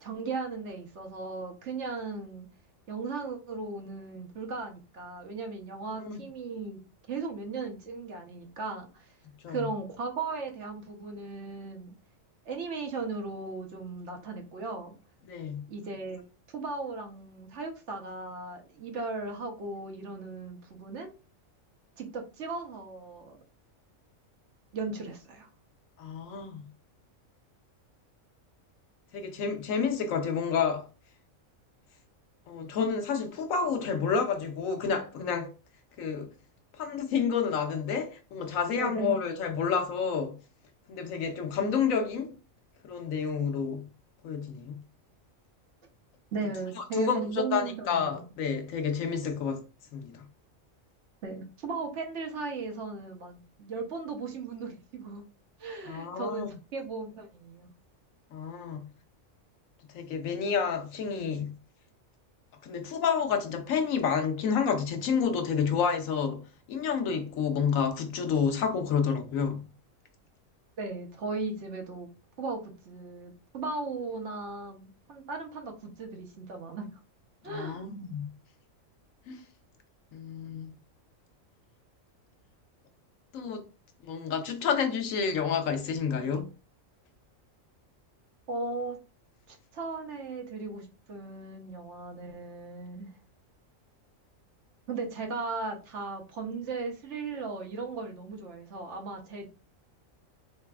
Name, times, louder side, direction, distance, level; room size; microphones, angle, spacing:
voice 1, 0.0-2.5 2.9-6.8 7.1-9.1 9.5-11.9 12.5-15.0 15.7-16.2 16.5-21.1 22.0-23.4 24.7-25.5 38.8-39.2 46.3-48.2 51.2-55.2 55.6-57.7 70.8-72.1 72.4-76.9 77.4-77.8 88.5-89.0 89.5-93.1 94.9-99.5, right 3 dB, 65° right, 1.1 m, -37 dB
voice 2, 15.3-15.7 26.0-26.7 29.1-30.9 32.5-35.5 36.0-36.3 36.8-40.4 40.9-42.3 42.8-43.9 44.2-44.8 46.8-49.6 49.9-50.3 55.9-56.5 58.3-58.9 59.9-61.5 62.6-66.4 66.7-69.7 77.5-78.3 79.3-79.4 80.1-80.7 83.3-83.6 84.0-86.5, left 6 dB, 85° left, 1.1 m, -29 dB
3.9 x 3.3 x 2.2 m
omnidirectional pair, 1.4 m